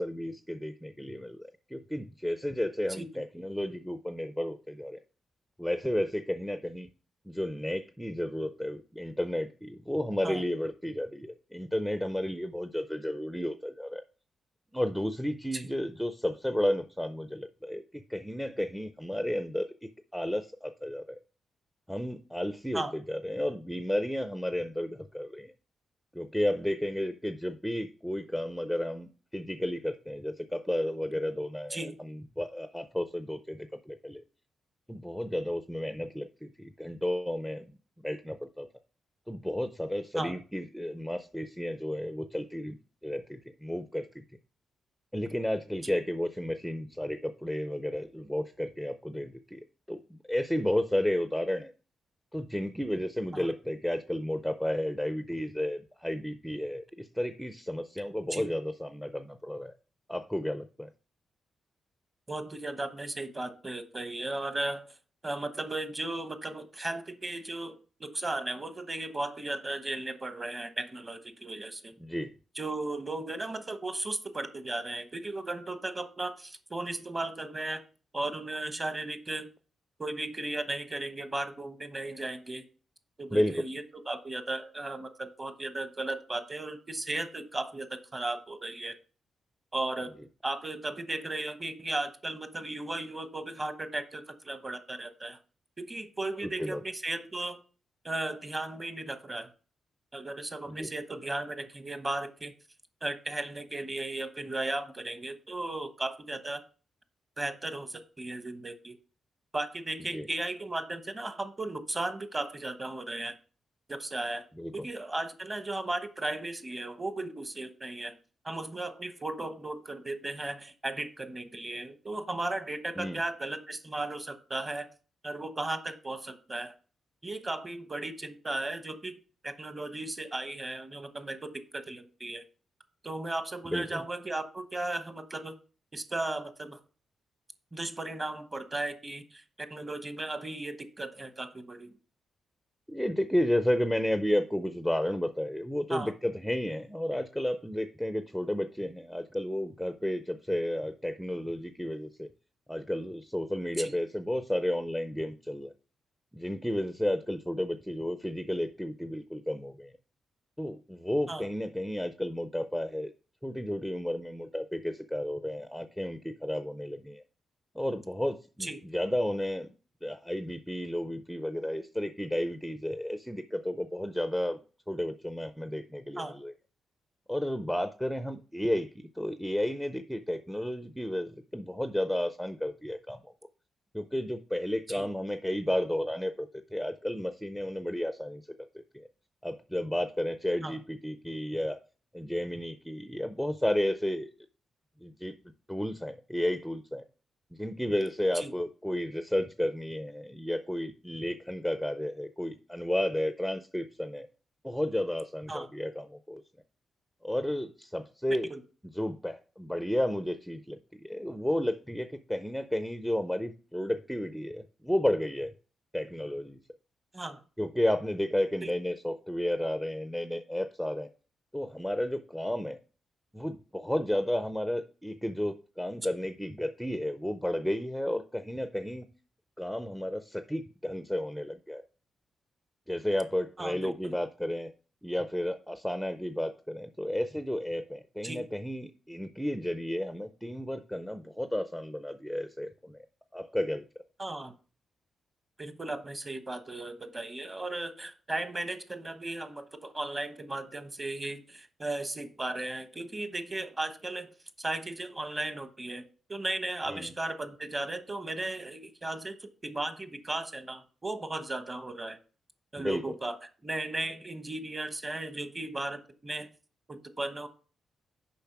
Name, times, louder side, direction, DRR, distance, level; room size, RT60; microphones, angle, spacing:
voice 1, 0.0-5.0 5.6-6.9 7.3-14.0 14.7-19.7 20.1-21.2 21.9-25.5 26.1-34.2 34.9-37.7 38.0-38.7 39.3-42.8 43.0-44.2 45.1-51.7 52.3-59.7 60.1-60.9 72.0-72.3 83.3-83.6 96.4-96.8 100.7-100.9 110.1-110.3 114.6-114.9 123.0-123.2 133.7-134.0 142.9-152.3 152.7-155.7 156.3-159.9 160.6-163.1 163.4-167.2 167.7-169.7 170.0-174.6 174.9-176.5 177.3-183.3 183.9-188.4 188.9-189.1 189.4-191.8 192.1-194.3 195.0-195.3 195.7-197.0 197.5-204.3 204.6-206.4 207.2-208.5 208.9-215.5 215.9-216.6 217.6-221.1 221.5-222.8 223.3-229.1 229.6-231.8 232.9-234.7 235.0-243.0 243.3-243.8 256.9-257.1 262.8-263.2, left 1 dB, ahead, 9 dB, 0.5 m, -32 dB
voice 2, 62.3-64.9 65.2-71.9 72.6-77.8 78.1-79.5 80.0-82.6 83.2-88.9 89.7-90.1 90.4-95.4 95.8-97.6 98.0-99.5 100.1-102.5 103.0-106.6 107.4-109.0 109.5-113.4 113.9-114.4 114.7-118.2 118.4-124.9 125.2-126.7 127.2-129.1 129.4-132.4 133.0-135.5 135.9-136.8 137.7-141.9 145.9-146.1 153.8-153.9 161.3-161.4 168.6-168.8 176.2-176.4 184.9-185.1 190.6-190.8 198.3-198.5 205.5-205.7 208.5-208.6 217.1-217.4 218.6-218.7 233.6-234.2 238.2-238.5 244.2-244.5 245.6-259.4 259.6-262.2 262.7-263.4 263.6-266.5 266.9-267.5, right 2 dB, 20° right, 9 dB, 1.0 m, -36 dB
7.0 x 5.3 x 5.9 m, 0.37 s
cardioid pair, 120°, 0 cm